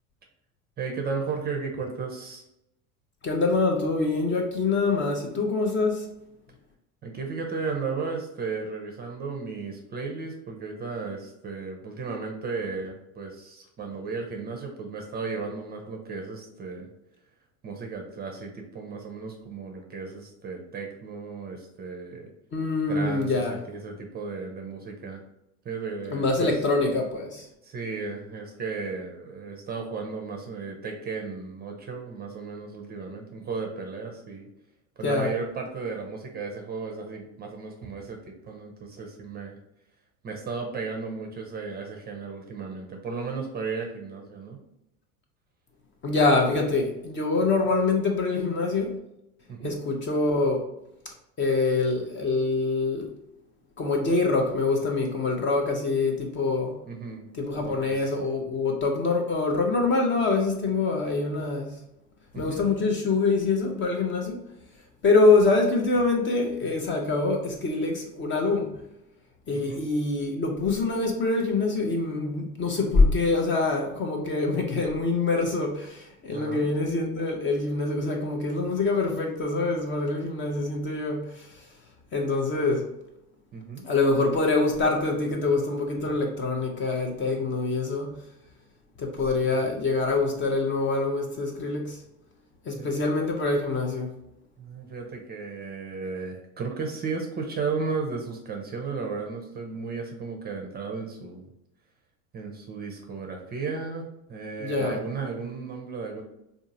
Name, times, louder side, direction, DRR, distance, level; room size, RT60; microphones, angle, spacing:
voice 1, 0.8-2.4 7.0-16.9 17.6-22.3 22.9-25.2 25.6-26.5 27.6-34.5 35.0-39.6 40.2-44.6 49.5-49.8 56.9-57.3 57.6-58.1 62.3-62.6 69.5-69.8 76.3-76.7 83.5-83.8 92.7-92.9 94.6-101.5 102.3-106.2, right 4 dB, 20° right, 2 dB, 0.5 m, -34 dB
voice 2, 3.2-6.1 22.5-23.6 26.1-27.5 35.0-35.3 46.0-49.0 49.6-50.6 51.4-53.1 53.8-56.8 57.4-61.8 62.4-64.4 65.0-68.7 69.5-81.6 82.1-82.9 83.8-88.1 89.0-92.0 92.7-94.2 104.6-105.0, left 3 dB, 25° left, 2 dB, 0.5 m, -25 dB
3.6 x 2.5 x 2.6 m, 0.85 s
hypercardioid pair, 85°, 45 cm